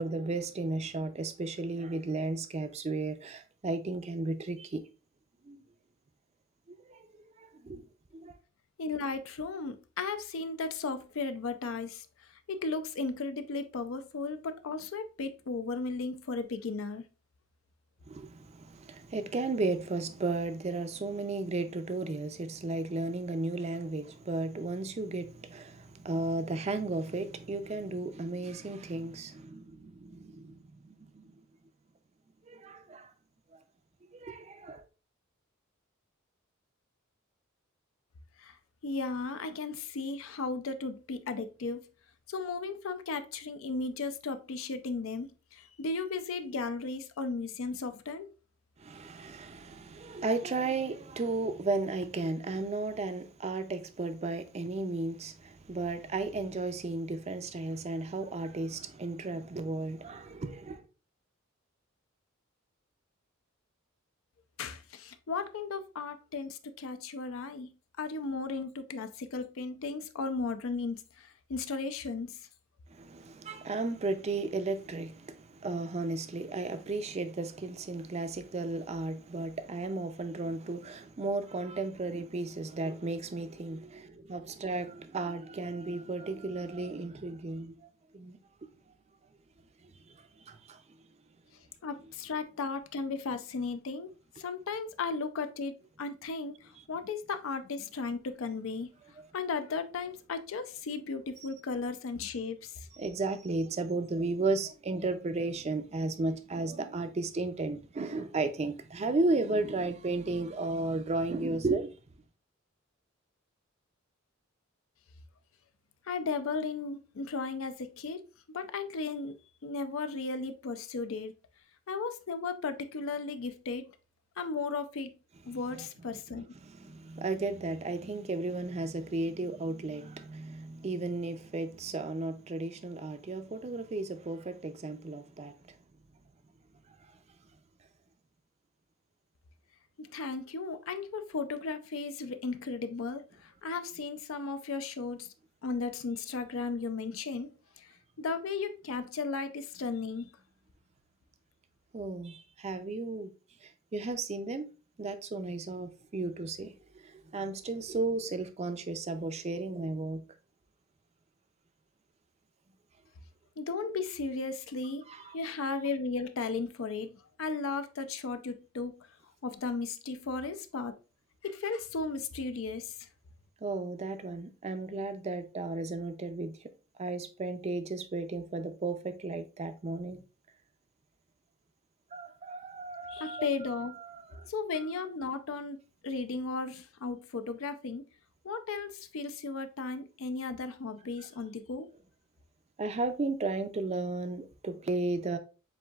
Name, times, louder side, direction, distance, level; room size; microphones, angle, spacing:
voice 1, 0.0-4.8 5.4-5.6 6.7-7.1 7.4-7.8 8.1-8.4 18.1-31.3 32.5-33.1 34.1-34.9 48.8-60.8 72.9-88.4 90.5-90.8 99.2-99.3 102.9-111.9 125.5-125.9 126.3-135.8 137.1-137.2 151.9-153.3 153.6-154.7 155.0-156.7 157.0-160.2 165.1-165.3 173.6-176.7 177.0-180.2 182.1-183.5 184.0-184.5 191.2-191.3 192.8-195.4, right 3 dB, 30° right, 0.4 m, -34 dB
voice 2, 8.8-17.0 38.4-38.6 38.8-41.8 42.3-48.3 64.6-67.7 68.0-72.4 91.8-98.9 99.3-102.9 116.1-118.2 118.5-119.3 119.6-121.3 121.9-123.9 124.4-125.1 125.4-126.5 140.0-145.3 145.6-147.9 148.2-150.3 163.6-165.0 165.3-168.9 169.4-170.9 171.4-173.1 183.1-184.0 184.5-185.8 186.0-188.0 188.4-191.9, left 4 dB, 75° left, 0.5 m, -35 dB
7.4 x 2.6 x 2.3 m
head